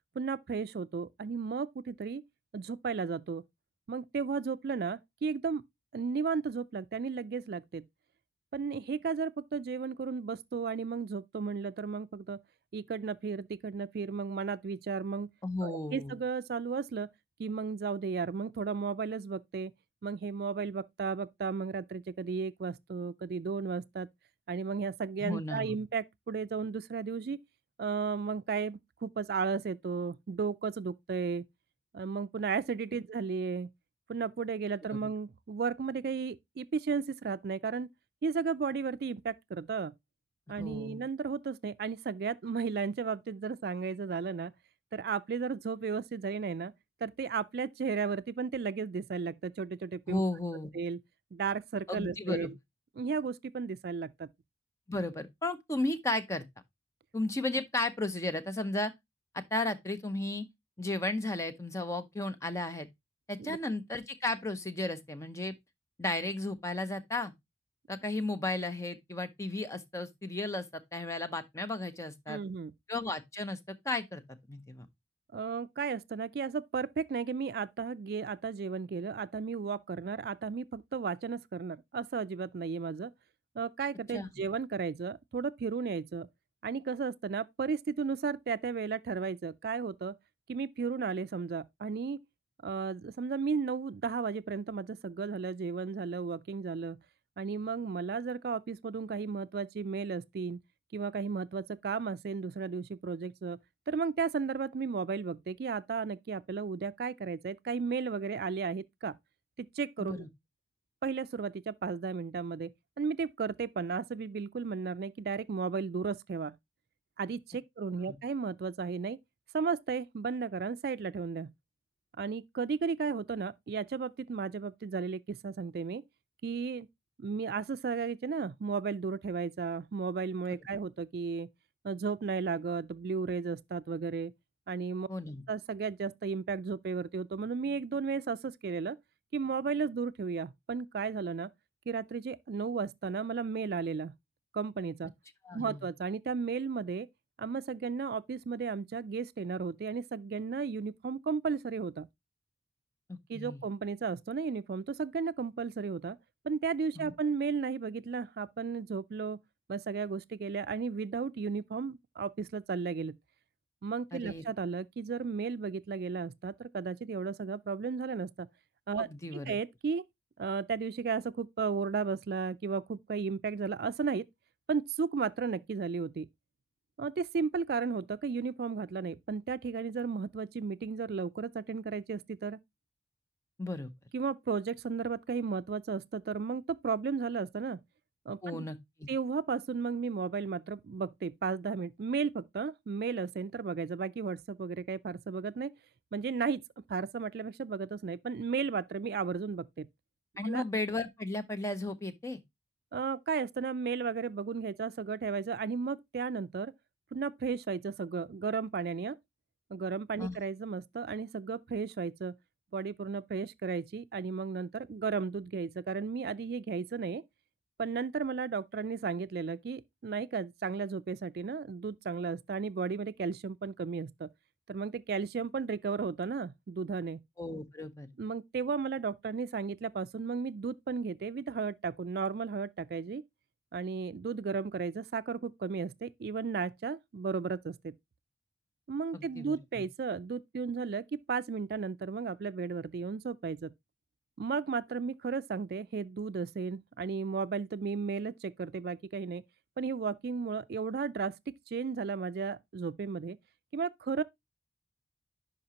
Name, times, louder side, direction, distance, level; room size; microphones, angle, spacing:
voice 1, 0.2-2.2 2.5-3.4 3.9-5.6 5.9-7.9 8.5-12.4 12.7-15.3 15.6-17.1 17.4-19.7 20.0-24.1 24.5-27.4 27.8-31.4 31.9-33.7 34.1-37.9 38.2-39.9 40.5-44.5 44.9-46.7 47.0-50.2 50.7-51.0 51.3-52.5 53.0-54.3 63.4-63.6 72.3-72.7 75.3-83.1 83.6-86.3 86.6-90.2 90.5-92.2 92.6-97.0 97.4-100.6 100.9-103.6 103.9-109.2 109.6-110.2 111.0-112.7 113.0-116.6 117.2-119.2 119.5-121.5 122.2-126.0 126.4-126.9 127.2-131.5 131.8-134.3 134.7-135.1 135.5-139.0 139.3-141.5 141.9-144.1 144.5-145.1 145.5-147.1 147.4-152.1 153.3-156.2 156.4-159.4 159.7-163.2 163.8-168.5 168.9-170.0 170.4-174.3 174.7-176.3 177.0-182.6 184.1-187.8 188.3-188.6 189.1-195.7 196.1-196.6 196.9-199.9 200.4-200.6 202.9-206.7 207.1-209.2 209.7-212.3 212.7-217.2 217.8-224.3 224.7-227.2 228.2-233.2 233.7-238.0 238.9-243.7 244.4-249.4 249.8-253.4 253.7-254.2, right 5 dB, 60° right, 0.3 m, -34 dB
voice 2, 15.4-16.1 25.2-25.8 34.9-35.0 40.6-41.0 50.1-50.7 51.9-52.5 54.9-56.4 57.1-58.9 59.3-60.5 60.8-62.9 63.3-65.5 66.0-67.3 67.9-72.4 72.9-73.6 73.8-74.2 74.5-74.9 84.1-84.3 110.0-110.3 118.1-118.2 135.1-135.4 145.4-145.8 153.1-153.6 157.0-157.1 164.1-164.4 169.1-169.5 183.6-183.9 188.4-189.1 200.4-202.4 210.2-210.4 227.4-228.1 239.1-239.8, left 2 dB, 15° left, 0.7 m, -34 dB
10.5 x 5.0 x 2.8 m
head